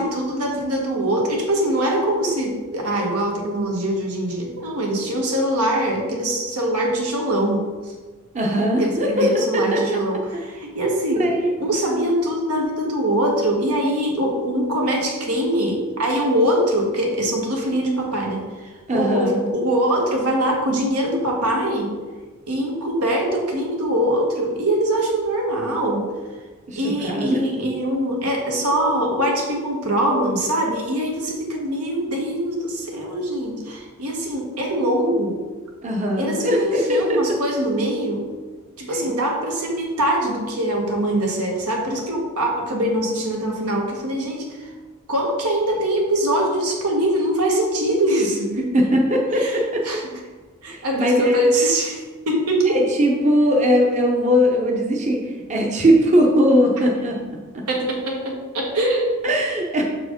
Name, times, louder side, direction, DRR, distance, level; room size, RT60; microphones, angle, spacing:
voice 1, 0.0-7.9 8.8-11.3 11.6-21.9 22.5-26.1 26.7-35.4 36.1-38.3 38.8-44.7 45.1-48.7 49.3-50.0 50.6-52.8 57.7-59.2, right 1 dB, 85° right, 0 dB, 1.6 m, -23 dB
voice 2, 8.3-9.8 11.2-11.6 18.9-19.4 26.7-27.4 35.8-37.4 48.7-49.8 50.7-51.5 52.7-57.2 57.5-57.7 59.2-59.8, equal, 30° right, 0 dB, 0.8 m, -20 dB
6.5 x 4.7 x 5.1 m, 1.3 s
head